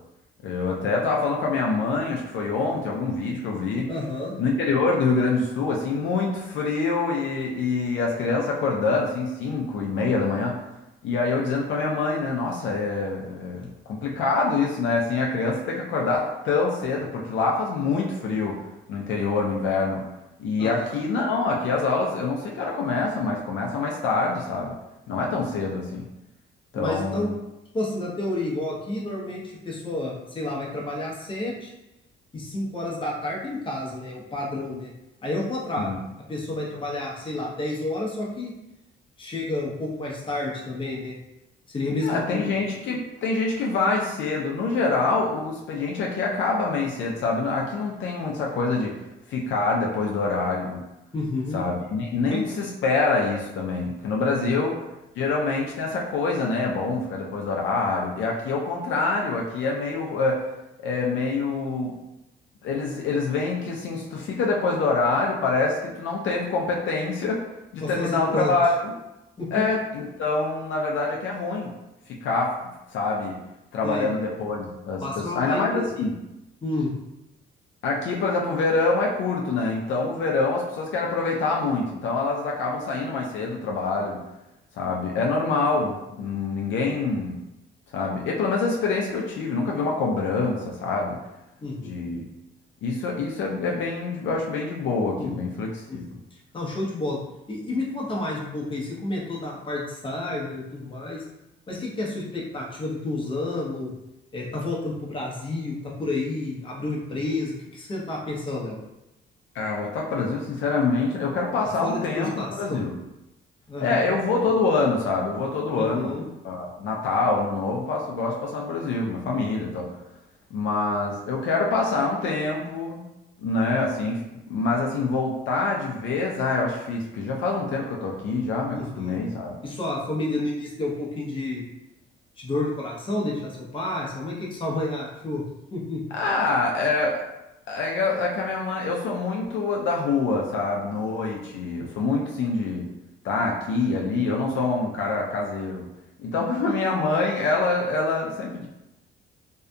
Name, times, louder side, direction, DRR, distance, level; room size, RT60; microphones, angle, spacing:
voice 1, 0.4-3.9 4.4-10.6 11.0-18.6 18.9-20.0 20.4-24.8 25.1-26.1 26.7-27.3 35.8-36.0 42.0-48.9 49.3-50.8 51.5-54.7 55.2-60.4 60.8-61.9 62.6-67.4 67.7-68.9 69.5-71.7 72.1-72.5 72.9-73.4 73.7-76.1 77.8-84.2 84.7-87.4 87.9-91.2 91.8-92.2 92.8-96.0 109.5-113.0 113.8-116.1 116.4-119.9 120.5-123.0 123.4-129.5 136.1-137.2 137.7-142.9 143.2-145.8 146.2-148.7, left 3 dB, 70° left, -1 dB, 0.4 m, -25 dB
voice 2, 3.9-4.4 20.6-21.0 26.7-27.3 27.7-31.7 32.3-34.9 35.2-36.0 36.3-38.5 39.2-41.2 41.7-42.5 51.1-51.6 52.3-52.4 67.8-68.5 69.4-69.6 73.8-74.1 75.0-75.9 76.6-76.9 91.6-92.0 95.2-95.3 95.9-97.2 97.5-101.2 101.7-103.9 104.3-108.8 111.8-112.8 113.7-114.1 115.8-116.3 128.7-129.2 129.6-131.6 132.4-135.4 135.7-136.0, left 2 dB, 25° left, -3 dB, 0.8 m, -30 dB
2.7 x 2.3 x 2.2 m, 0.93 s
cardioid pair, 90°, 20 cm